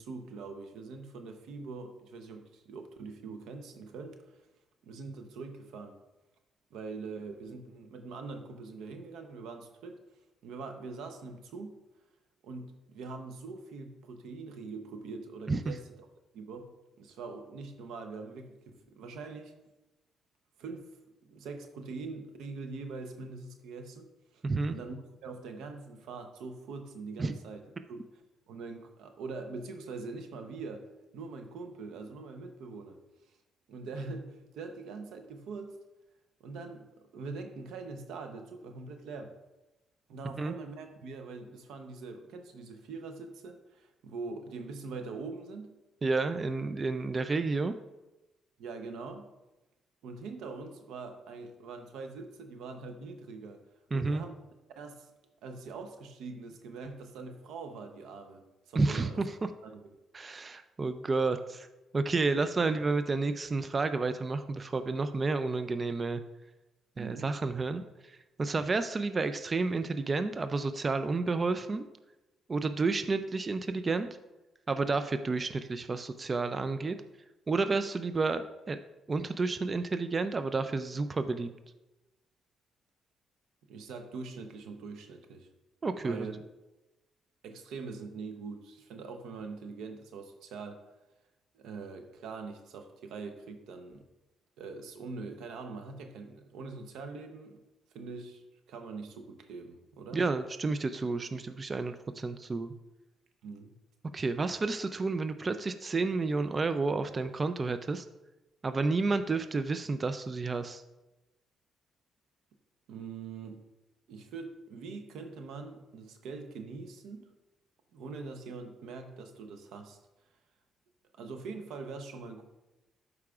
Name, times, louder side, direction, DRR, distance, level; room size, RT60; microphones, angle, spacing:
voice 1, 0.0-4.4 4.8-6.0 6.7-10.0 10.4-11.7 12.4-19.5 20.6-20.9 21.2-24.4 24.7-27.6 27.9-28.1 28.5-30.9 31.1-33.0 33.7-35.7 36.4-39.3 40.1-45.7 48.6-49.3 50.0-53.6 53.9-54.4 54.8-55.1 55.4-59.2 59.6-59.8 62.4-62.5 67.0-67.3 83.7-85.5 86.0-86.4 87.4-90.8 91.5-94.1 94.6-97.6 97.9-100.2 103.4-103.7 112.9-113.6 114.1-117.3 117.9-120.0 121.2-122.4, right 4 dB, 85° right, 6 dB, 0.7 m, -43 dB
voice 2, 24.4-24.8 27.2-27.3 40.4-40.5 46.0-47.7 53.9-54.2 58.7-59.3 60.1-61.7 61.9-66.2 67.0-67.8 68.1-71.8 72.5-74.1 74.7-77.0 77.5-78.8 79.1-81.5 85.8-86.3 100.1-102.7 104.1-108.0 108.6-110.8, right 3 dB, 30° right, 10 dB, 0.4 m, -30 dB
12.0 x 4.8 x 2.4 m, 1.0 s
cardioid pair, 90°, 0 cm